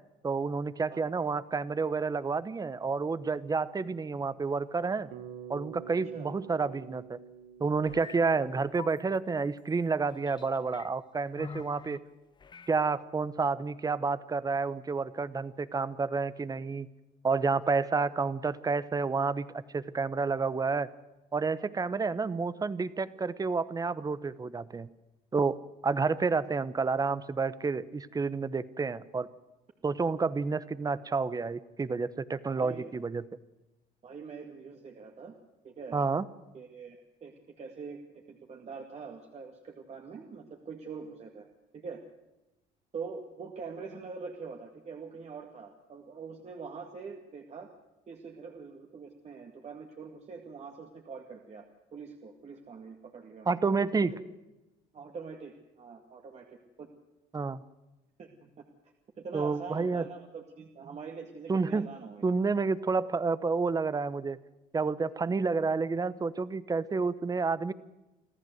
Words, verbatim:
तो उन्होंने क्या किया ना, वहाँ कैमरे वगैरह लगवा दिए हैं और वो जा, जाते भी नहीं है, वहाँ पे वर्कर हैं और उनका कई बहुत सारा बिजनेस है। तो उन्होंने क्या किया है, घर पे बैठे रहते हैं, स्क्रीन लगा दिया है बड़ा बड़ा और कैमरे से वहाँ पे क्या कौन सा आदमी क्या बात कर रहा है, उनके वर्कर ढंग से काम कर रहे हैं कि नहीं, और जहाँ पैसा काउंटर कैश है वहाँ भी अच्छे से कैमरा लगा हुआ है। और ऐसे कैमरे है ना मोशन डिटेक्ट करके वो अपने आप रोटेट हो जाते हैं। तो घर पे रहते हैं अंकल, आराम से बैठ के स्क्रीन में देखते हैं और सोचो उनका बिजनेस कितना अच्छा हो गया है इसकी वजह से, टेक्नोलॉजी की वजह से। भाई मैं एक न्यूज़ देख रहा था, ठीक है, हाँ कि एक एक ऐसे एक दुकानदार था, उसका उसके दुकान में मतलब कोई चोर घुसे थे, ठीक है, तो वो कैमरे से नजर रखे हुआ था, ठीक है, वो कहीं और था, और उसने वहां से देखा कि इसमें दुकान में चोर घुसे, तो वहां से उसने कॉल कर दिया पुलिस को, पुलिस पहुंच गई, पकड़ लिया ऑटोमेटिक ऑटोमेटिक हाँ ऑटोमेटिक खुद। हाँ तो भाई मतलब हमारे लिए चीजें कितनी आसान हो गई। सुनने में थोड़ा वो लग रहा है मुझे, क्या बोलते हैं, फनी लग रहा है, लेकिन यार सोचो कि कैसे उसने आदमी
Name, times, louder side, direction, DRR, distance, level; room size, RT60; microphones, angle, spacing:
voice 1, 0.2-5.1 5.5-7.2 7.6-12.0 12.7-16.9 17.2-19.5 19.7-20.9 21.3-24.9 25.3-25.6 25.8-29.3 29.8-33.2 35.9-36.2 53.5-54.1 57.3-57.6 59.3-60.0 61.5-61.9 62.2-64.4 64.7-67.7, right 4 dB, 20° right, 16 dB, 1.0 m, -30 dB
Bass guitar, 5.1-9.5, right 9 dB, 85° right, 1.7 m, -48 dB
voice 2, 5.9-6.3 32.6-32.9 34.0-35.3 35.6-36.0 36.5-41.5 41.7-42.0 42.9-47.7 48.1-51.7 51.9-53.5 54.1-54.2 54.9-56.9 58.2-58.6 59.2-62.2, right 5 dB, 40° right, 3 dB, 2.1 m, -44 dB
sound 1, 7.9-8.2 8.5-8.9 9.9-10.9 11.4-12.0 12.4-12.8, left 6 dB, 25° left, 0.8 m, -46 dB
26.0 x 14.5 x 8.0 m, 1.0 s
cardioid pair, 110°, 17 cm